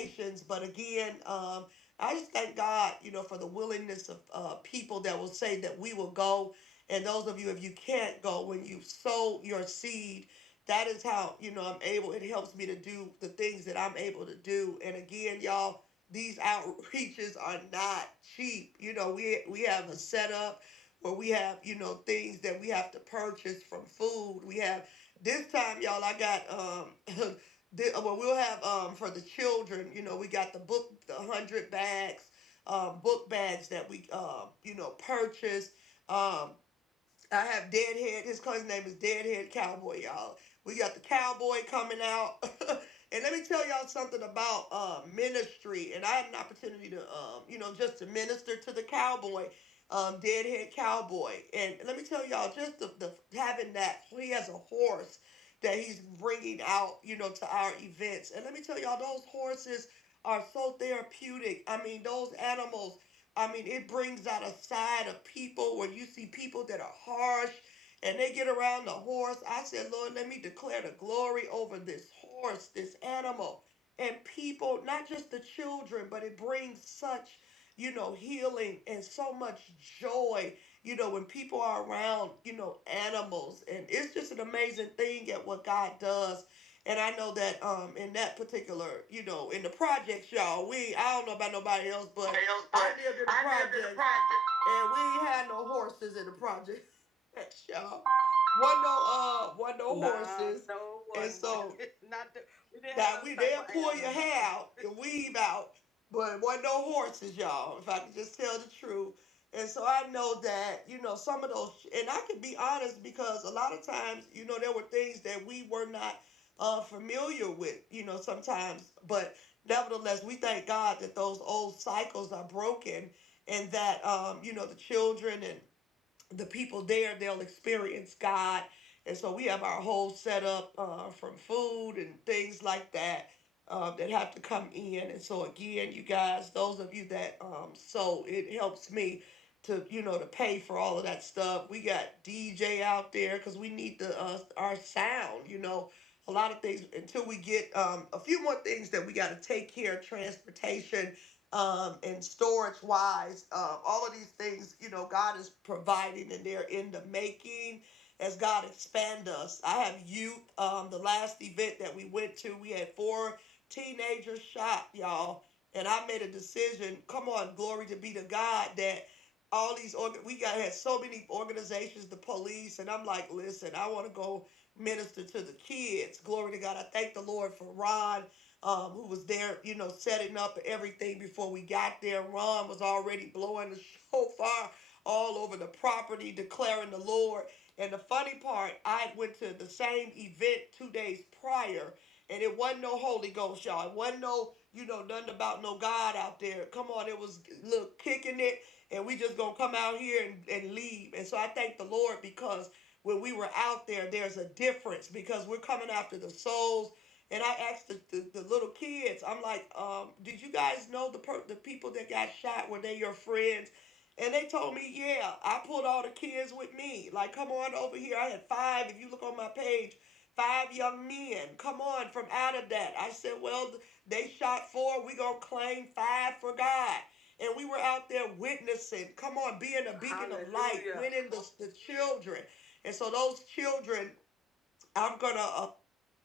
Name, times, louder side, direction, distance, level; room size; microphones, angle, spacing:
voice 1, 0.0-1.6 2.0-4.0 4.3-6.5 6.9-8.8 9.0-10.2 10.7-13.1 13.4-14.1 14.5-15.7 16.1-18.0 18.4-20.5 21.0-22.8 23.1-23.5 24.0-24.8 25.2-27.3 27.8-29.1 29.4-30.8 31.1-32.1 32.7-33.8 34.1-35.6 36.1-36.5 37.3-40.3 40.7-42.3 42.7-42.8 43.1-48.6 48.9-49.5 49.9-52.7 53.3-55.0 55.6-55.9 56.2-57.7 58.0-59.8 60.2-62.9 63.4-67.5 68.0-70.4 70.6-72.0 72.3-73.5 74.0-75.2 75.6-76.7 77.0-77.2 77.8-79.5 80.0-80.5 80.9-86.4 86.9-92.4 92.7-93.9 94.7-96.8 97.7-98.0 98.6-100.6 101.1-101.7 103.0-105.6 106.1-109.1 109.5-116.1 116.6-118.7 119.1-119.3 119.7-123.1 123.5-125.5 126.3-127.4 127.7-128.6 129.1-131.1 131.5-133.2 133.7-137.7 137.9-139.2 139.7-145.8 146.3-146.8 147.1-150.3 150.6-151.1 151.5-154.6 154.9-155.4 155.7-157.8 158.2-158.6 158.9-163.3 163.8-165.3 165.7-166.3 166.6-169.0 169.5-174.4 174.8-175.1 175.7-177.5 177.8-178.2 178.6-183.8 184.1-184.7 185.1-185.5 185.8-186.3 186.6-187.4 187.8-189.5 189.8-191.1 191.4-191.9 192.3-194.5 194.8-197.3 197.6-198.5 198.9-202.6 203.1-205.0 205.3-206.9 207.3-207.7 208.1-211.4 211.7-213.6 214.2-219.9 220.4-223.7 224.1-227.0 227.4-231.4 231.9-232.4 232.8-234.1 235.0-235.7, left 7 dB, 70° left, 0.7 m, -35 dB
voice 2, 92.3-92.9 93.3-95.9 98.1-99.5, right 6 dB, 60° right, 0.4 m, -29 dB
voice 3, 99.9-101.4 101.8-104.1 230.0-231.1, left 4 dB, 30° left, 0.5 m, -42 dB
4.3 x 4.1 x 2.3 m
cardioid pair, 110°, 0 cm